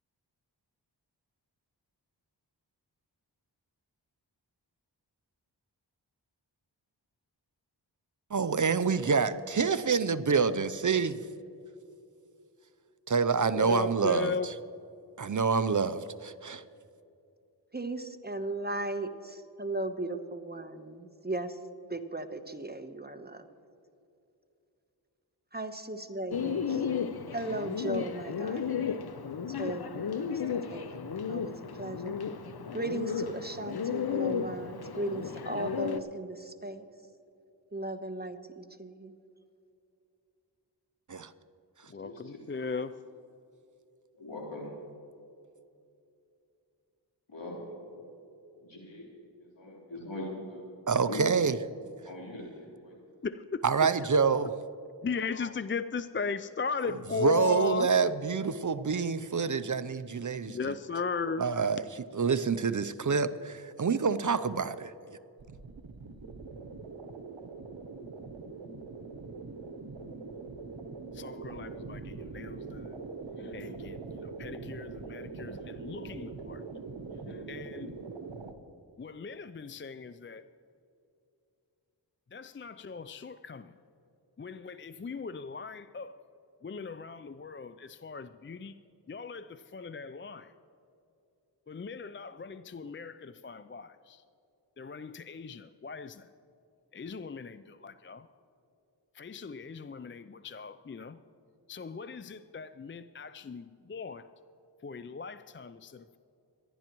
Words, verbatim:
Oh, and we got Tiff in the building. See, Taylor, I know I'm loved. I know I'm loved. Peace and light. Hello, beautiful ones. Yes, Big Brother G A, you are loved. Hi, sis lady. Hello, Joe, my darling. Taylor, Mister K. Always a pleasure. Greetings to Ashanti. Hello, moms. Greetings to all those in the space. Love and light to each of you. Yeah. Welcome, Tiff. Welcome. Well, G, it's on you. Okay. All right, Joe. He anxious to get this thing started. Roll that beautiful bean footage. I need you ladies yes, to sir. Uh, listen to this clip, and we're going to talk about it. Soft girl life is about getting your nails done and getting, you know, pedicures and manicures and looking the part. And what men have been saying is that that's not your shortcoming. When, when if we were to line up women around the world as far as beauty, y'all are at the front of that line. But men are not running to America to find wives. They're running to Asia. Why is that? Asian women ain't built like y'all. Facially, Asian women ain't what y'all, you know. So what is it that men actually want for a lifetime instead of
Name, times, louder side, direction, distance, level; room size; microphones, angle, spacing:
voice 1, 8.3-11.2 13.1-14.5 15.2-16.6 41.1-41.3 50.9-51.6 53.6-54.6 57.2-60.7 61.4-61.8 62.1-64.9, right 5 dB, 45° right, 0.6 m, -27 dB
voice 2, 13.5-14.5 41.9-42.9 53.2-53.6 55.0-57.9 60.5-61.4 71.1-73.0 73.4-76.6 77.1-78.0 79.0-80.5 82.3-83.7 84.4-86.2 86.6-88.8 89.1-90.5 91.7-94.2 94.8-96.3 96.9-98.3 99.1-101.2 101.7-104.3 104.8-106.2, left 5 dB, 30° left, 0.5 m, -38 dB
voice 3, 17.7-21.6 21.9-23.5 25.5-26.8 27.3-28.9 29.6-32.2 32.7-36.8 37.7-39.1, right 2 dB, 20° right, 1.1 m, -37 dB
Bird, 26.3-36.0, left 7 dB, 60° left, 0.8 m, -34 dB
voice 4, 42.0-42.4 44.1-44.7 47.3-48.1 48.6-49.1 49.4-50.7 51.1-51.3 52.1-53.0, left 1 dB, 75° left, 3.7 m, -41 dB
sound 1, 65.4-78.5, right 4 dB, 85° right, 1.1 m, -43 dB
25.0 x 11.5 x 3.1 m
cardioid pair, 40°, 44 cm